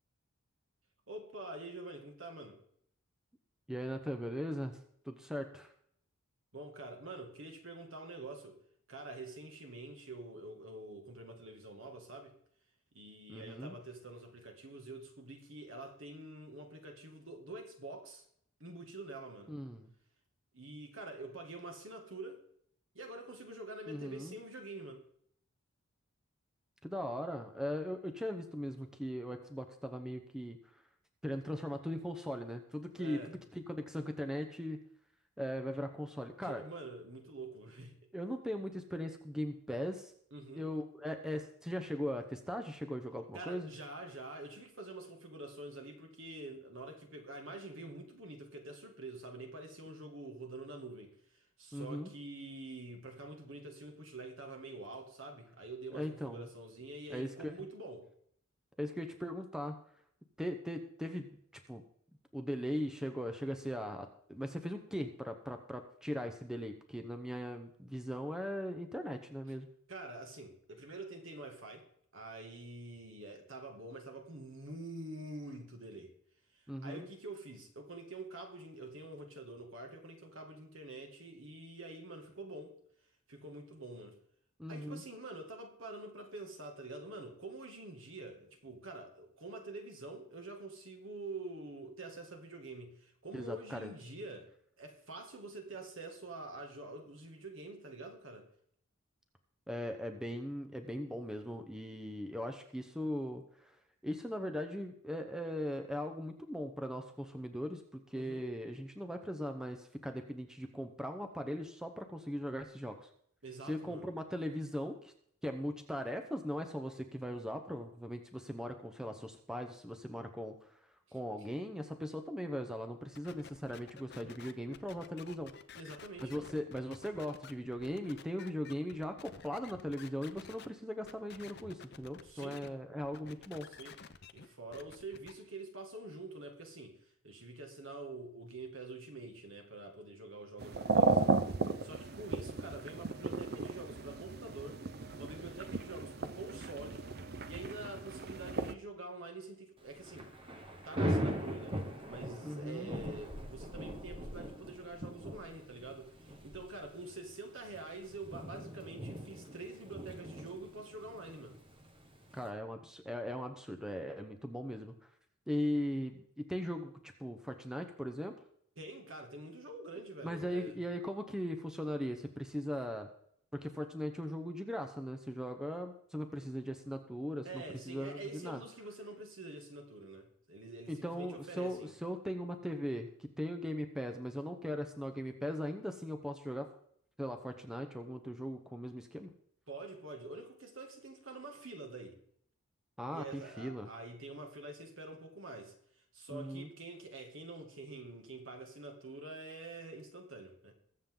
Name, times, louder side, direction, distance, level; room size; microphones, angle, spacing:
voice 1, 1.1-2.6 6.5-8.6 8.9-12.3 12.9-18.2 18.6-19.6 20.5-22.4 22.9-25.0 33.0-33.4 36.4-38.0 40.3-40.7 43.3-58.1 69.9-71.9 72.1-76.1 76.5-82.8 83.3-84.2 84.7-98.5 108.1-108.5 113.4-114.1 121.1-121.5 125.8-126.5 132.2-132.8 133.7-133.9 134.3-141.4 141.8-144.8 145.2-147.1 147.4-150.3 150.9-151.8 152.1-161.6 168.8-170.8 177.4-181.9 189.7-192.2 193.1-200.7, right 2 dB, 70° right, 2.3 m, -46 dB
voice 2, 3.7-5.7 13.3-13.8 19.5-19.9 23.9-24.4 26.8-30.8 31.2-34.8 35.4-36.6 38.1-40.1 40.6-43.7 51.7-52.1 55.9-56.5 57.1-57.5 58.8-59.8 60.4-61.8 62.3-69.7 76.7-77.1 84.6-85.0 93.3-93.9 99.7-103.8 104.0-113.1 113.6-115.1 115.4-120.7 121.1-125.5 126.2-133.7 152.4-152.9 162.3-165.1 165.5-168.4 170.2-173.1 173.5-178.6 180.9-186.7 187.2-189.3 193.0-193.9 196.3-196.7, equal, 5° right, 0.8 m, -39 dB
sound 1, 123.1-130.7 131.0-132.7 133.0-135.3, left 5 dB, 50° left, 0.7 m, -52 dB
sound 2, 140.6-148.7, right 4 dB, 45° right, 0.6 m, -35 dB
Thunder / Rain, 149.8-162.5, equal, 25° right, 1.3 m, -41 dB
21.5 x 7.4 x 3.8 m
head